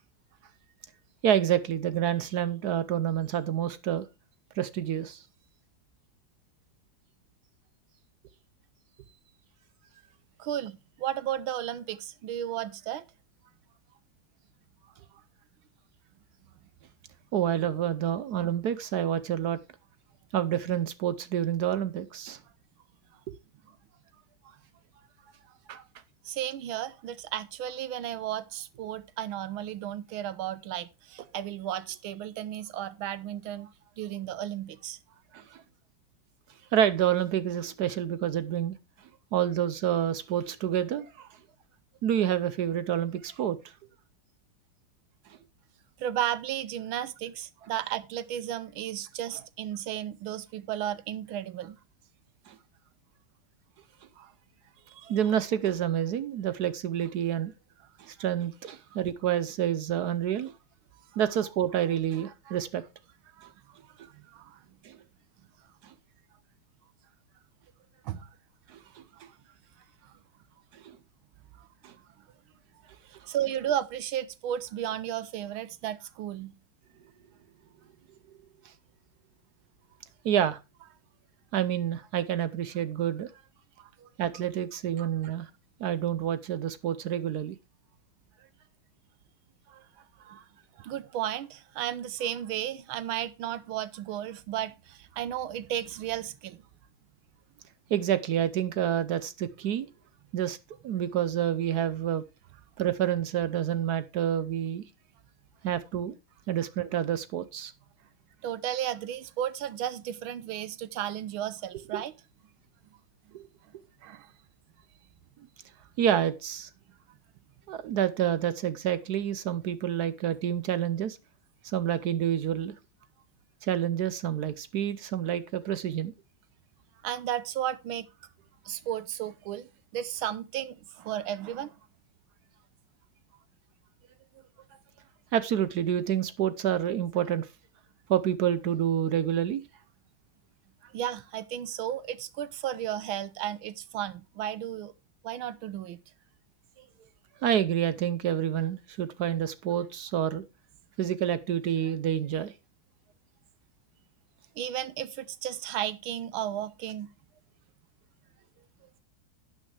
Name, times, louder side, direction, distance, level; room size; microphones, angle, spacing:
voice 1, 1.2-4.1 4.6-5.2 17.3-19.6 20.3-22.4 23.3-23.4 25.7-25.8 35.3-35.6 36.7-38.7 39.3-41.3 42.0-43.6 52.5-52.6 55.1-57.5 58.0-60.5 61.2-62.8 64.8-65.0 65.8-65.9 68.7-69.3 70.7-71.0 71.8-71.9 78.6-78.7 80.2-80.6 81.5-83.3 84.2-85.5 85.8-87.6 97.9-99.9 100.3-100.6 100.8-102.2 102.8-104.8 105.6-106.1 106.5-107.7 111.7-112.0 113.3-113.5 116.0-116.7 117.7-121.2 121.6-122.7 123.6-126.1 135.3-137.5 138.1-139.6 147.4-150.4 151.0-152.5, right 10 dB, 70° right, 1.0 m, -28 dB
voice 2, 10.4-13.0 24.4-24.5 26.2-33.7 34.0-35.0 46.0-51.8 54.2-54.3 55.0-55.1 63.4-63.5 64.1-64.6 68.0-68.3 69.1-69.2 71.6-71.7 73.2-76.5 83.8-83.9 90.2-90.4 90.8-96.6 108.4-112.1 114.0-114.3 127.0-128.1 128.6-131.7 140.9-144.9 145.2-146.0 154.6-157.1, right 11 dB, 85° right, 1.6 m, -34 dB
12.0 x 8.9 x 3.3 m
omnidirectional pair, 2.2 m